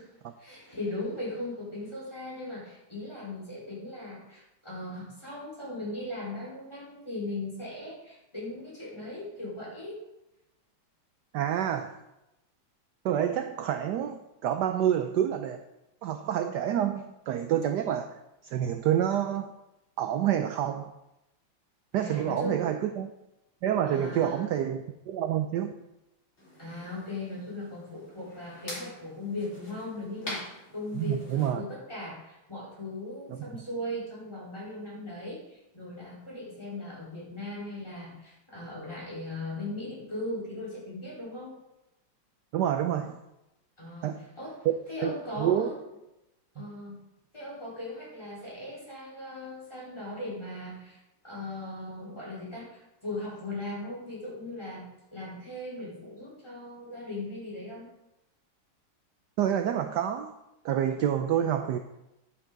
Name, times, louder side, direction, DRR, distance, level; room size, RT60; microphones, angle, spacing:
voice 1, 0.0-10.0 22.0-22.7 23.9-24.5 26.6-41.6 43.8-45.9 46.5-47.0 47.3-51.0 51.2-57.9, left 1 dB, 10° left, -6 dB, 4.4 m, -38 dB
voice 2, 11.3-12.0 13.0-15.6 16.0-19.5 20.0-20.9 21.9-23.1 23.6-25.7 30.9-31.6 33.3-33.6 42.5-43.2 44.0-44.2 44.6-44.7 45.0-45.1 45.4-45.7 46.6-46.7 59.4-60.3 60.6-61.8, right 10 dB, 75° right, 8 dB, 1.0 m, -28 dB
Click Close And Open, 26.4-31.5, left 1 dB, 30° left, 3.8 m, -45 dB
11.5 x 9.8 x 4.0 m, 0.91 s
omnidirectional pair, 2.4 m